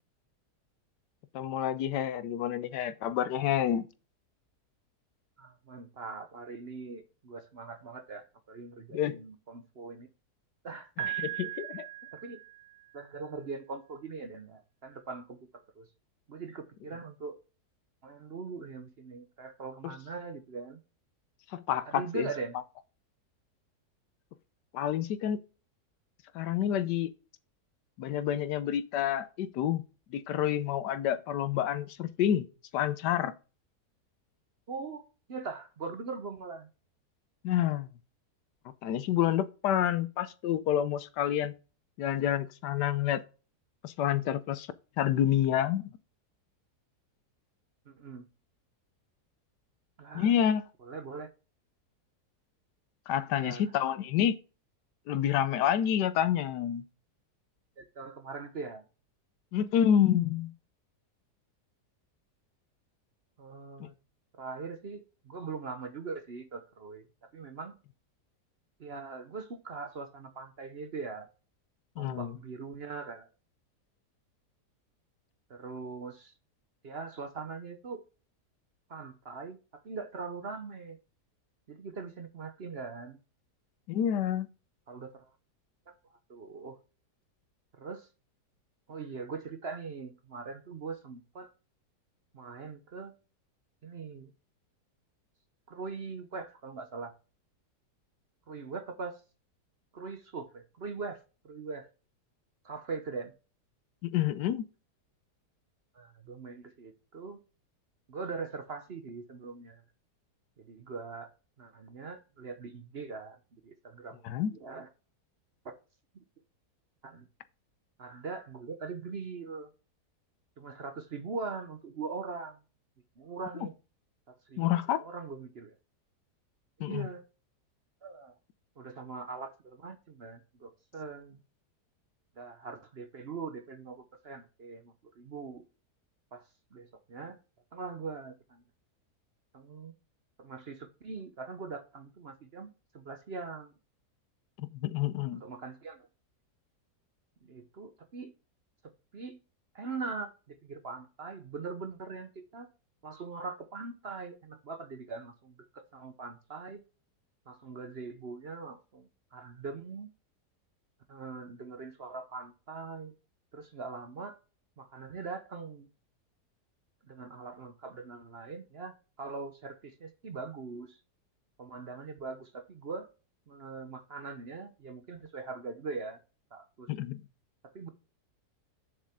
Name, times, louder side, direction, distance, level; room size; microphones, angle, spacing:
voice 1, 1.3-3.9 8.9-9.2 11.0-11.9 21.5-22.3 24.7-25.4 26.3-27.1 28.0-29.8 30.1-32.5 32.7-33.3 37.4-37.9 38.6-41.5 42.0-43.2 43.8-45.9 50.1-50.7 53.1-54.4 55.1-56.8 59.5-60.5 63.8-63.9 72.0-72.4 83.9-84.5 104.0-104.7 114.2-114.6 124.6-125.0 126.8-127.1 144.6-145.4 176.9-177.2, left 10 dB, 90° left, 1.3 m, -28 dB
voice 2, 5.4-10.1 10.6-11.1 12.1-12.4 12.9-15.9 16.3-17.4 18.0-20.8 21.8-22.5 34.7-36.7 47.9-48.3 50.0-50.3 50.8-51.3 53.3-53.6 57.8-58.8 63.4-63.9 64.4-67.8 68.8-71.3 72.0-73.3 75.5-76.3 76.8-78.0 78.9-79.6 79.8-81.0 81.7-83.2 84.9-85.3 85.9-86.0 86.3-86.8 87.8-88.1 88.9-91.5 92.3-93.1 93.8-94.3 95.7-97.1 98.5-99.2 99.9-101.9 102.6-103.3 105.9-107.4 108.1-109.8 110.6-111.3 111.6-113.4 113.6-114.2 114.6-114.9 115.6-115.7 117.0-117.3 118.0-119.7 120.6-122.6 123.2-123.7 124.3-124.7 125.0-125.7 126.8-127.2 128.0-128.3 128.8-131.4 132.4-135.6 136.3-137.4 137.7-138.6 139.5-139.9 140.4-143.7 145.3-146.1 147.4-148.3 149.1-149.4 149.7-152.7 153.0-156.8 157.5-160.1 161.1-163.1 163.5-164.4 164.8-165.9 167.1-171.0 171.6-173.1 173.5-176.2 176.5-176.9 177.6-177.9, right 4 dB, 45° right, 0.9 m, -41 dB
Piano, 11.0-12.9, right 14 dB, 90° right, 1.5 m, -38 dB
7.2 x 6.7 x 3.6 m
omnidirectional pair, 1.8 m